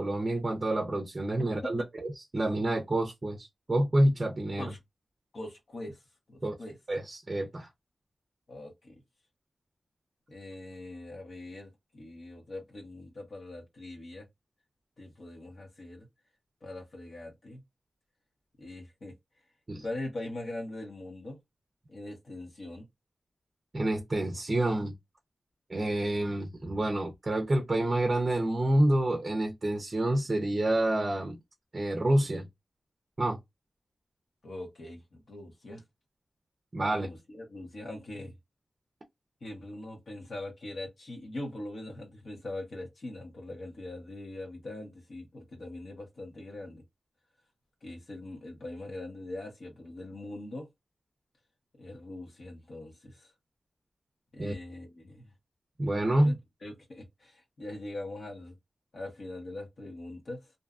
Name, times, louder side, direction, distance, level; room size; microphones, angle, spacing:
voice 1, 0.0-4.7 6.4-6.6 6.9-7.7 19.7-19.8 23.7-24.9 25.7-31.4 31.7-32.5 33.2-33.4 36.7-37.1 54.4-54.5 55.8-56.4, right 1 dB, 30° right, 0.5 m, -28 dB
voice 2, 5.3-6.0 6.3-6.8 8.5-8.9 10.3-14.3 15.0-16.1 16.6-17.6 18.6-19.1 19.8-21.4 21.9-22.8 34.4-35.8 36.9-38.3 39.4-46.8 47.8-50.7 51.8-53.3 54.3-55.3 56.2-58.6 58.9-60.5, left 1 dB, 65° left, 1.0 m, -42 dB
2.6 x 2.3 x 2.4 m
wide cardioid pair, 130°, 0 cm